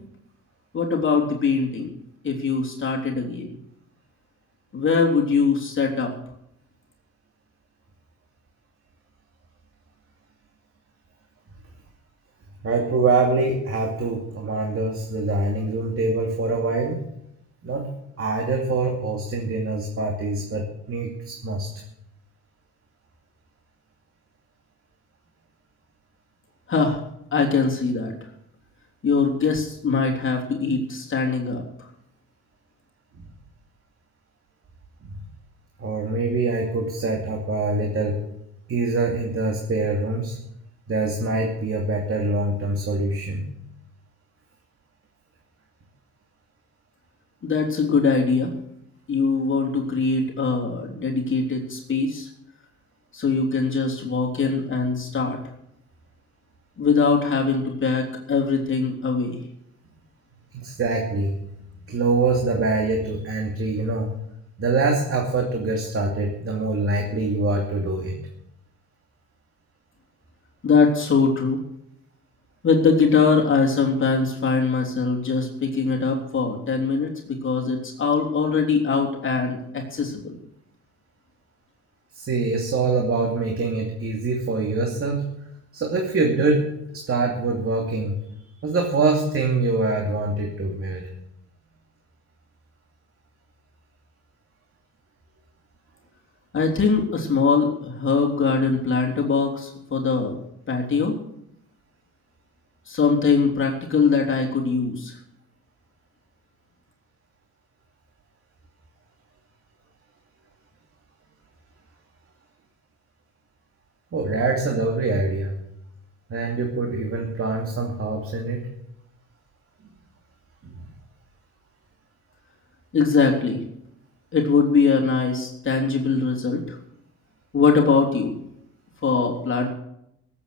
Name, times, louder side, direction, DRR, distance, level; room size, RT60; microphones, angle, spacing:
voice 1, 0.7-1.9 2.2-3.5 4.7-6.1 26.7-27.0 27.3-28.1 29.0-31.6 47.4-48.5 49.1-52.3 53.1-55.4 56.8-59.4 70.6-71.6 72.6-80.4 96.5-100.4 100.7-101.1 102.9-105.2 122.9-123.6 124.3-126.8 127.5-128.3 129.0-129.7, left 5 dB, 40° left, -1 dB, 3.2 m, -22 dB
voice 2, 12.6-17.0 17.6-17.9 18.2-21.7 35.8-38.2 38.7-40.4 40.9-43.5 60.5-61.4 61.9-64.1 64.6-68.2 82.1-85.3 85.7-86.7 87.1-88.2 88.6-91.1 114.1-115.6 116.3-118.6 120.6-120.7, right 3 dB, 45° right, 1 dB, 2.6 m, -24 dB
18.5 x 8.5 x 6.6 m, 0.78 s
cardioid pair, 90°, 30 cm